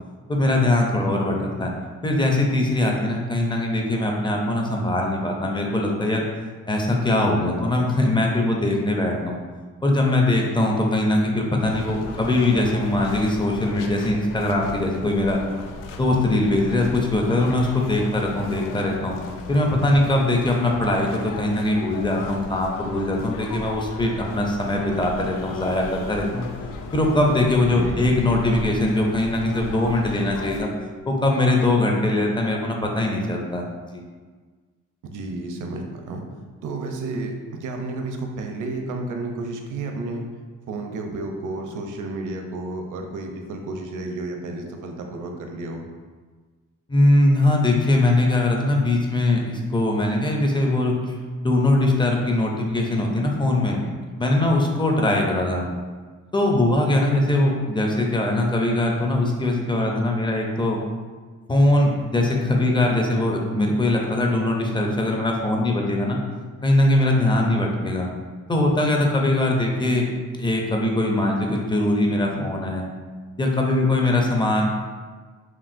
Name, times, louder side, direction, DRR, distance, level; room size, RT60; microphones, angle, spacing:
voice 1, 0.3-1.7 2.0-6.2 6.7-9.4 9.8-15.4 16.0-19.2 19.5-26.5 26.9-30.7 31.1-33.6 33.9-34.0 46.9-53.8 54.1-55.7 56.3-60.8 61.5-66.2 66.6-68.1 68.5-70.0 70.4-72.8 73.4-74.7, left 1 dB, 15° left, 0 dB, 0.4 m, -21 dB
sound 1, 11.6-30.7, left 3 dB, 90° left, 0.5 m, -36 dB
voice 2, 27.7-28.1 35.0-36.2 36.6-40.3 40.7-45.8, right 2 dB, 70° right, 3 dB, 0.6 m, -31 dB
5.9 x 2.4 x 2.5 m, 1.4 s
cardioid pair, 145°, 32 cm